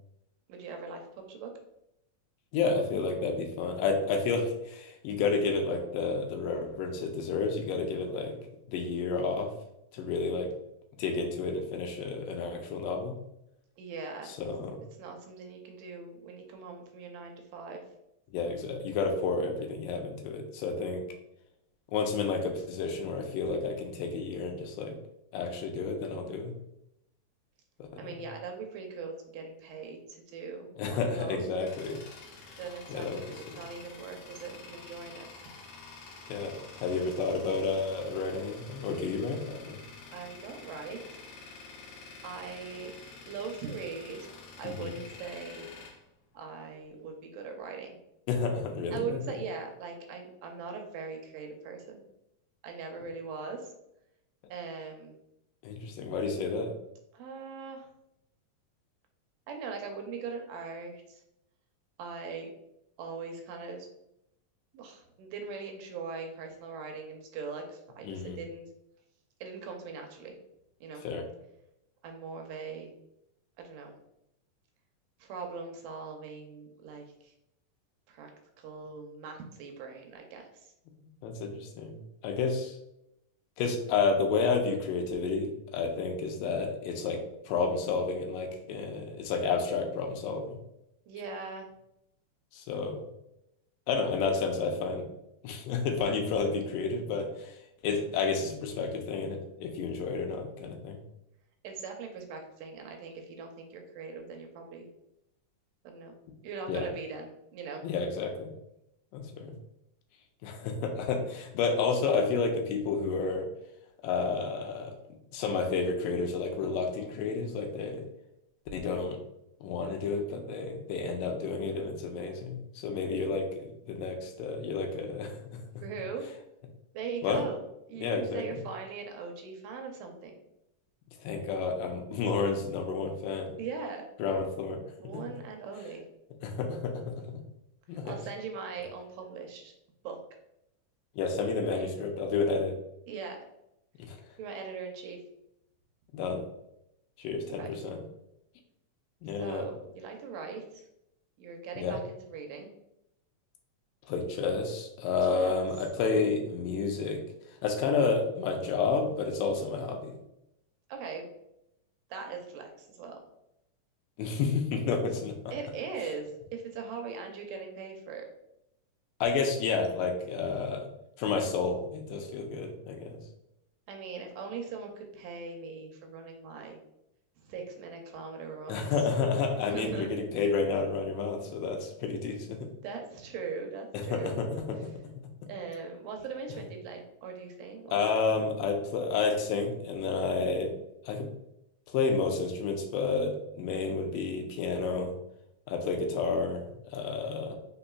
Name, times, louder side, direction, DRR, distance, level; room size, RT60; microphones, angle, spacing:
voice 1, 0.5-1.5 13.8-14.3 15.0-17.8 28.0-31.4 32.6-33.1 33.6-35.3 40.1-41.0 42.2-42.9 43.3-44.3 44.6-45.7 46.3-48.0 48.9-52.0 52.6-53.7 54.5-55.2 57.1-57.9 59.5-61.2 62.0-62.5 63.0-63.9 64.7-68.7 69.4-70.4 70.8-71.1 72.0-72.9 73.6-74.0 75.2-77.3 78.1-78.3 78.6-80.7 91.1-91.7 101.6-104.9 105.8-106.2 106.4-107.9 125.8-126.2 126.9-127.6 127.9-130.4 133.6-134.1 135.0-136.0 138.1-139.7 140.0-140.2 141.7-141.9 143.1-143.4 144.4-145.2 147.6-147.7 149.3-150.8 151.4-152.7 155.2-155.6 160.9-161.3 162.1-163.2 165.5-168.3 173.9-176.8 177.4-178.8 179.7-180.1 182.8-184.4 185.5-188.1, right 5 dB, 80° right, 3 dB, 2.3 m, -40 dB
voice 2, 2.5-8.4 8.7-9.5 9.9-10.5 11.0-13.2 14.3-14.8 18.3-21.0 21.9-24.9 25.3-26.6 27.8-28.1 30.8-32.0 32.5-32.6 32.9-33.6 36.3-39.8 44.6-44.9 48.3-49.2 55.6-56.7 68.0-68.4 71.0-71.2 81.2-82.8 83.6-90.6 92.5-93.0 93.9-95.1 95.4-97.6 97.8-101.0 106.7-106.9 107.8-108.5 109.1-109.5 110.4-113.5 114.0-114.9 115.3-118.0 118.7-119.2 119.6-125.6 127.2-127.4 128.0-128.6 131.2-133.5 134.2-134.8 136.4-137.4 137.9-138.2 141.2-142.8 144.0-144.2 146.1-146.4 147.2-148.0 149.2-149.7 151.8-152.0 154.1-157.2 157.6-160.1 164.2-165.4 169.2-170.9 171.2-173.2 178.7-182.7 183.9-184.8 187.9-190.7 191.1-191.3 191.9-195.2 195.7-196.6 196.9-197.6, left 4 dB, 90° left, 4 dB, 2.3 m, -31 dB
Tools, 31.5-46.9, left 4 dB, 70° left, 1.8 m, -49 dB
5.0 x 3.9 x 2.3 m, 0.82 s
omnidirectional pair, 3.9 m